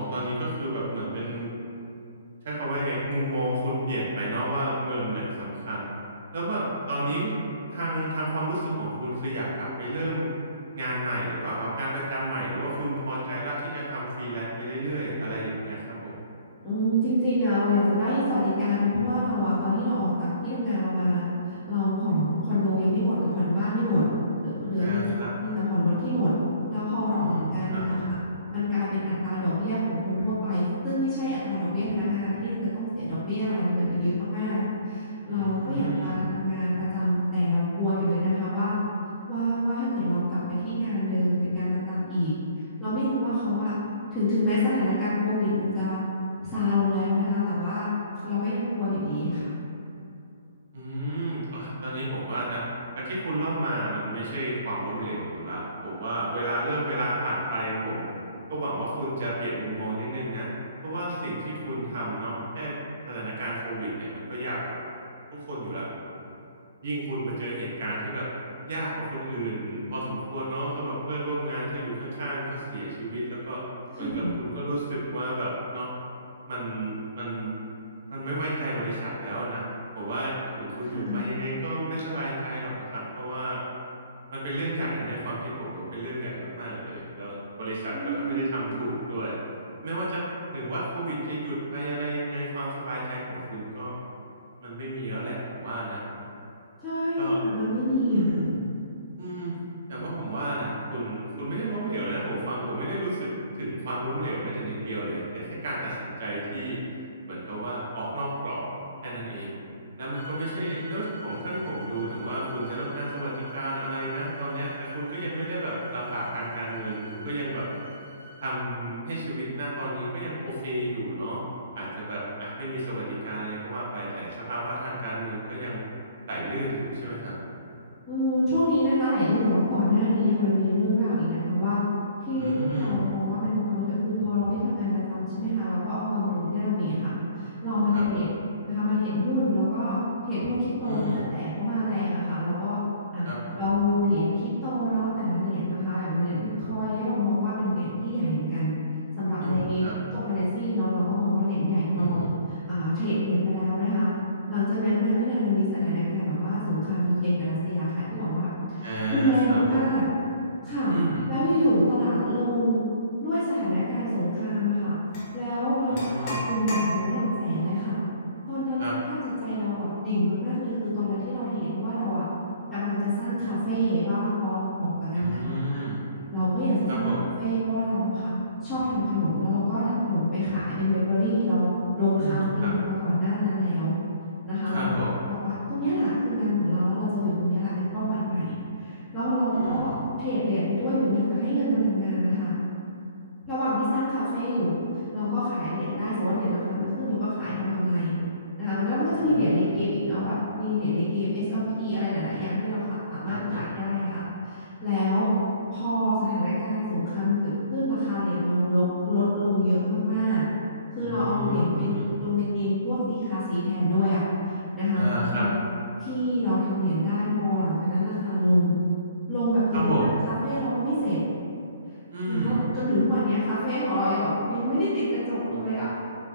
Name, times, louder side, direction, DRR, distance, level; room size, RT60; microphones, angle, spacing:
voice 1, 0.0-1.5 2.4-5.9 6.3-7.4 7.7-10.3 10.7-16.2 24.8-25.3 27.1-28.1 35.3-36.3 50.7-52.7 53.0-58.1 58.5-60.5 60.8-62.7 63.1-64.7 65.3-65.9 66.8-68.3 68.7-73.6 74.0-75.9 76.5-77.6 78.1-79.6 79.9-83.6 84.3-89.4 89.8-93.9 94.6-96.0 97.2-97.4 98.1-98.6 99.2-99.6 99.9-103.3 103.6-106.8 107.3-108.6 109.0-109.5 110.0-117.7 118.4-121.4 121.7-125.8 126.3-127.3 132.3-133.0 137.9-138.0 140.8-141.3 143.2-143.7 149.4-149.9 151.9-152.3 158.8-159.9 160.9-161.2 165.9-166.5 168.8-168.9 175.1-176.0 176.9-177.3 182.2-182.7 184.6-185.2 189.5-190.0 199.1-199.8 203.3-203.7 211.0-212.1 214.9-215.5 219.7-220.1 222.1-222.7, right 1 dB, 60° right, -7 dB, 0.9 m, -31 dB
voice 2, 16.6-24.0 24.4-25.0 25.3-26.3 26.7-28.2 28.5-38.7 39.3-42.3 42.8-43.7 44.1-46.0 46.4-47.9 48.2-49.5 74.0-74.3 80.9-81.3 87.9-88.5 96.8-98.4 128.1-131.8 132.2-138.3 138.6-140.0 140.2-141.0 141.3-142.8 143.1-143.3 143.6-148.7 149.2-149.9 150.3-152.2 152.7-154.1 154.5-160.0 160.6-161.0 161.3-162.8 163.2-164.9 165.3-168.0 168.5-172.2 172.7-175.8 176.3-177.1 177.4-178.3 178.6-181.7 181.9-183.9 184.4-184.9 185.3-189.9 190.2-192.5 193.5-198.2 198.6-202.8 203.1-205.3 205.7-210.4 210.9-215.1 215.3-215.5 216.0-218.8 219.3-221.2 222.3-225.9, left 1 dB, 10° left, -18 dB, 1.0 m, -26 dB
sound 1, 110.1-118.4, equal, 70° left, 1.4 m, -46 dB
sound 2, 165.1-165.3 165.9-167.4, right 1 dB, 35° left, 0.7 m, -33 dB
3.2 x 2.5 x 2.2 m, 2.6 s
hypercardioid pair, 145°, 0 cm